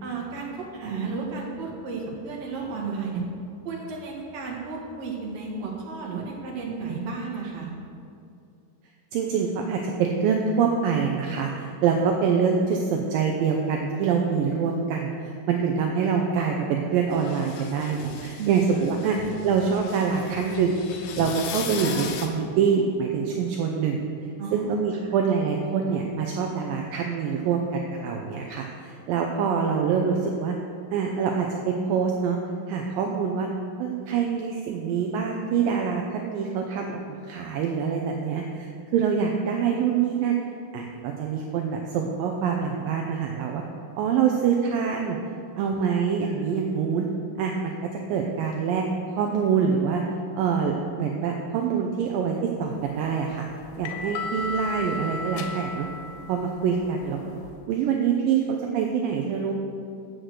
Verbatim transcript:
การคบหาหรือว่าการพูดคุยกับเพื่อนในโลกออนไลน์เนี่ยคุณจะเน้นการพูดคุยในหัวข้อหรือว่าในประเด็นไหนบ้างอะคะจริงๆก็อาจจะเป็นเรื่องทั่วไปนะคะแล้วก็เป็นเรื่องจุดสนใจเดียวกันที่เรามีร่วมกันมันถึงทำให้เรากลายมาเป็นเพื่อนออนไลน์กันได้เนาะอย่างสมมุติว่าอะเราชอบดาราท่านหนึ่งเราก็เข้าไปอยู่ในคอมมิวนิตีหมายถึงชุมชนหนึ่งอ๋อซึ่งก็มีคนหลายๆคนเนี่ยมาชอบดาราท่านนี้ร่วมกันกับเราเนี่ยค่ะแล้วพอเราเริ่มรู้สึกว่าอาเราอาจจะไปโพสต์เนาะหาข้อมูลว่าเออใครมีสิ่งนี้บ้างที่ดาราท่านนี้เขาทำออกมาขายหรืออะไรแบบเนี้ย คือเราอยากได้นู่นนี่นั่นอะก็จะมีคนแบบส่งข้อความหลังบ้านมาหาเราว่าอ๋อเราซื้อทานเอาไหมอย่างนี้อย่างงู้นอะมันก็จะเกิดการแลกข้อมูลหรือว่าเอ่อเหมือนแบบข้อมูลที่เอาไว้ติดต่อกันได้อะค่ะอย่างให้ที่ ไลน์ หรืออะไรก็แล้วแต่เนาะพอมาคุยกันเราอุ๊ยวันนี้พี่เขาจะไปที่ไหนเธอรู้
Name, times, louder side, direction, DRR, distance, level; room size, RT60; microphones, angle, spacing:
voice 1, 0.0-3.2 3.6-7.7 18.4-18.6 18.9-19.1 24.4-24.7 45.5-45.7 46.2-46.3, right 4 dB, 55° right, -2 dB, 2.3 m, -33 dB
voice 2, 9.1-19.2 19.4-20.8 21.2-24.0 24.5-30.6 30.9-32.4 32.7-33.5 33.8-40.4 40.7-43.6 44.0-45.2 45.6-47.1 47.4-47.7 48.1-48.9 49.2-50.0 50.4-53.5 53.8-55.9 56.3-57.2 57.7-59.5, right 6 dB, 80° right, 1 dB, 2.1 m, -25 dB
sound 1, 17.1-22.3, left 6 dB, 75° left, 2.2 m, -37 dB
sound 2, 52.8-57.6, left 3 dB, 90° left, 2.7 m, -35 dB
7.7 x 6.5 x 7.9 m, 2.5 s
omnidirectional pair, 4.5 m